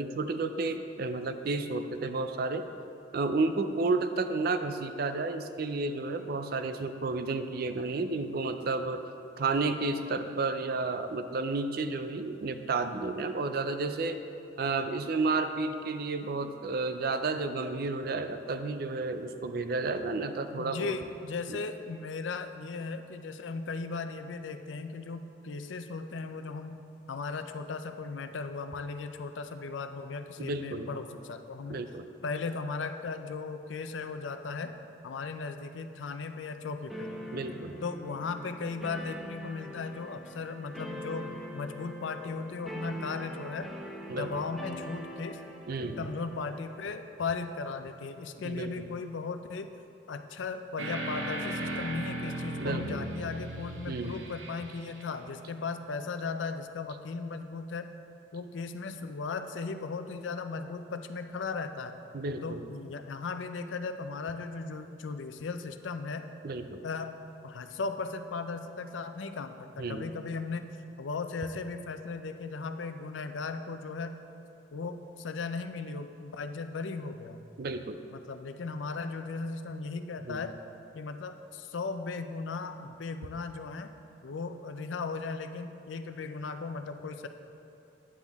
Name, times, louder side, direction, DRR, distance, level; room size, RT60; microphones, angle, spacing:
voice 1, 0.0-2.7 3.1-9.0 9.4-14.2 14.6-20.9 21.5-21.6 30.4-30.9 31.7-32.1 37.3-37.8 44.1-44.4 45.7-46.1 48.4-48.9 52.6-53.1 53.9-54.2 62.1-62.6 66.4-66.8 69.8-70.1 77.6-78.0 80.3-80.5, right 3 dB, 55° right, 8 dB, 0.5 m, -32 dB
voice 2, 20.6-26.8 27.1-31.8 32.2-34.7 35.0-37.1 37.8-43.7 44.1-45.4 45.8-49.7 50.1-57.9 58.3-62.0 62.4-66.3 66.8-67.2 67.4-74.2 74.7-77.4 78.1-80.5 80.9-83.9 84.2-87.3, left 4 dB, 90° left, 9 dB, 0.5 m, -37 dB
sound 1, 36.9-47.0, left 1 dB, ahead, 0.7 m, -43 dB
sound 2, 50.8-55.0, right 1 dB, 90° right, 1.0 m, -37 dB
9.8 x 7.3 x 3.5 m, 2.8 s
head